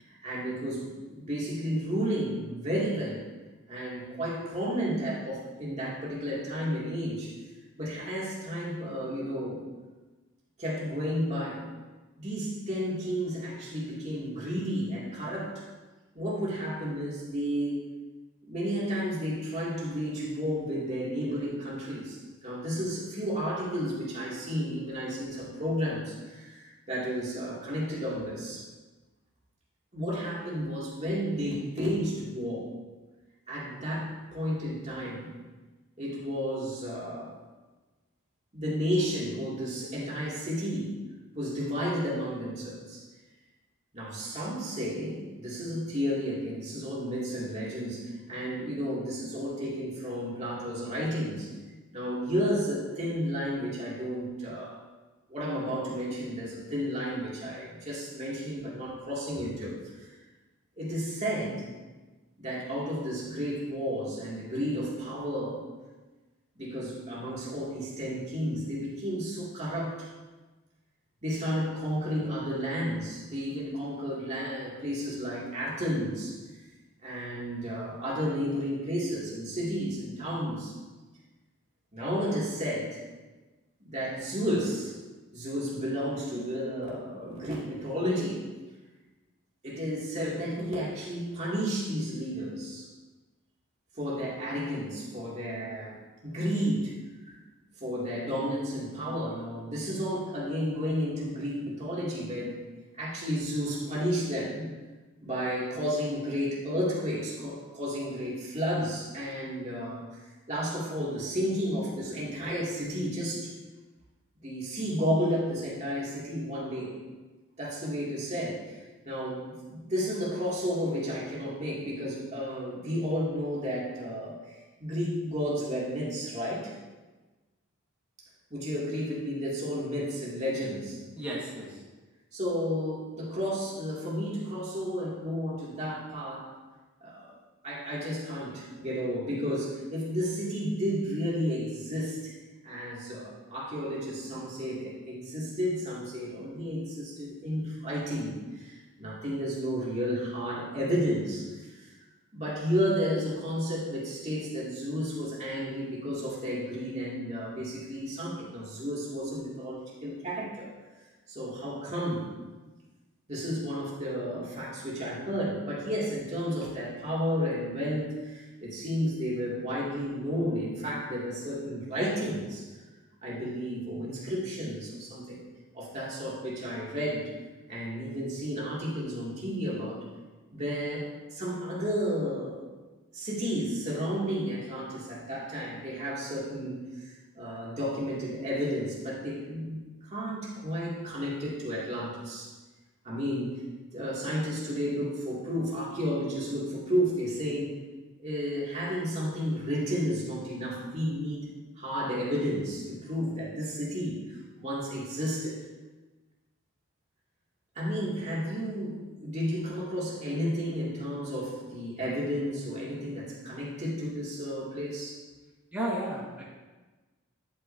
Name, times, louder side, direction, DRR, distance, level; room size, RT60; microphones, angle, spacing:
voice 1, 0.2-3.2 3.7-7.3 7.8-9.6 10.6-11.7 12.2-15.6 16.1-17.9 18.4-28.7 29.9-32.7 33.5-35.3 36.0-37.4 38.5-41.0 41.3-43.0 43.9-51.5 51.9-54.8 55.3-60.1 60.8-61.7 62.4-65.6 66.6-70.1 71.2-76.4 77.0-80.7 81.9-83.0 83.8-84.9 85.3-88.5 89.6-92.9 93.9-96.0 96.2-96.9 97.3-97.4 97.8-102.6 103.0-104.7 105.2-110.0 110.5-113.5 114.4-117.0 117.6-126.7 128.5-131.0 132.3-136.5 137.0-137.4 137.6-142.3 142.6-151.9 152.3-160.7 161.3-162.3 163.3-172.6 173.2-175.4 175.7-177.3 177.7-180.0 180.5-181.1 181.3-182.6 183.1-192.5 193.0-193.6 193.9-197.8 198.2-201.5 201.8-205.6 207.7-215.2, equal, 30° right, -6 dB, 2.5 m, -32 dB
voice 2, 131.1-131.8 215.7-216.4, right 1 dB, 5° right, -7 dB, 1.6 m, -33 dB
11.0 x 8.6 x 2.8 m, 1.2 s
head